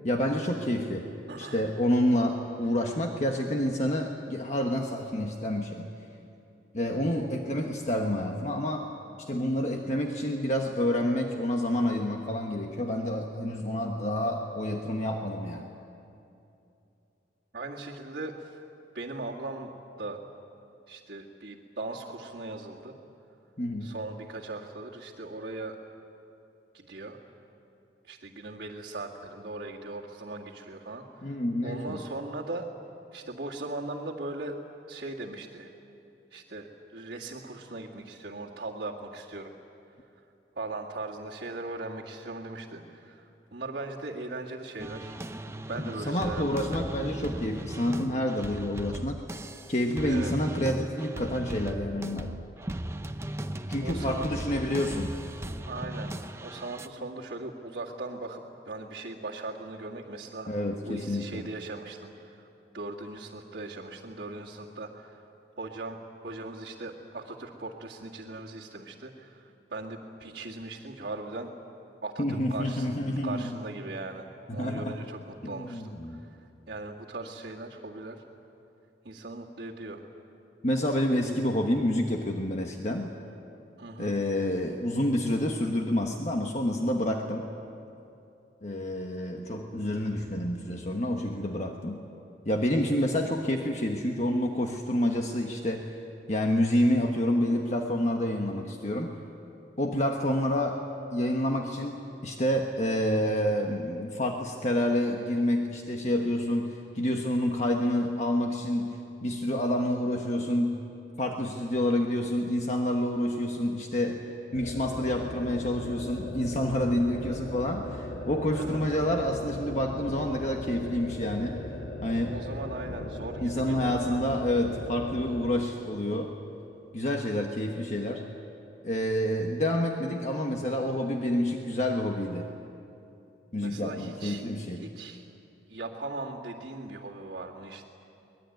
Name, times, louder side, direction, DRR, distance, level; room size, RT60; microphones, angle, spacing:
voice 1, 0.0-1.1 1.4-5.8 6.7-8.9 9.2-15.7 23.6-23.9 31.2-32.0 46.1-49.2 49.7-52.3 53.7-55.1 60.5-61.5 72.2-73.5 74.5-75.0 75.4-76.2 80.6-83.1 84.0-87.4 88.6-92.0 92.4-96.0 96.3-99.2 99.8-110.8 111.2-114.2 114.5-121.6 122.0-122.4 123.4-126.4 126.9-128.3 128.8-132.5 133.5-134.9, left 1 dB, 40° left, 2 dB, 1.3 m, -28 dB
voice 2, 1.3-1.7 17.5-18.6 18.9-19.7 20.0-20.2 20.9-22.9 23.8-25.8 26.7-27.2 28.0-32.7 33.1-34.6 34.9-35.7 36.3-36.7 36.9-39.5 40.6-43.2 43.5-45.2 45.7-46.9 50.0-50.3 53.8-54.5 55.7-60.5 60.9-62.5 62.7-65.3 65.6-66.0 66.2-71.5 72.0-75.2 75.4-76.2 76.7-78.2 79.0-80.0 83.8-84.2 118.6-118.8 122.3-124.2 133.6-134.4 134.8-135.3 135.7-137.9, right 2 dB, 65° right, -7 dB, 2.0 m, -39 dB
sound 1, 44.8-56.9, right 1 dB, 15° right, 0.7 m, -37 dB
sound 2, 114.5-125.6, left 1 dB, 80° left, 2.7 m, -38 dB
24.0 x 20.0 x 9.2 m, 2.7 s
head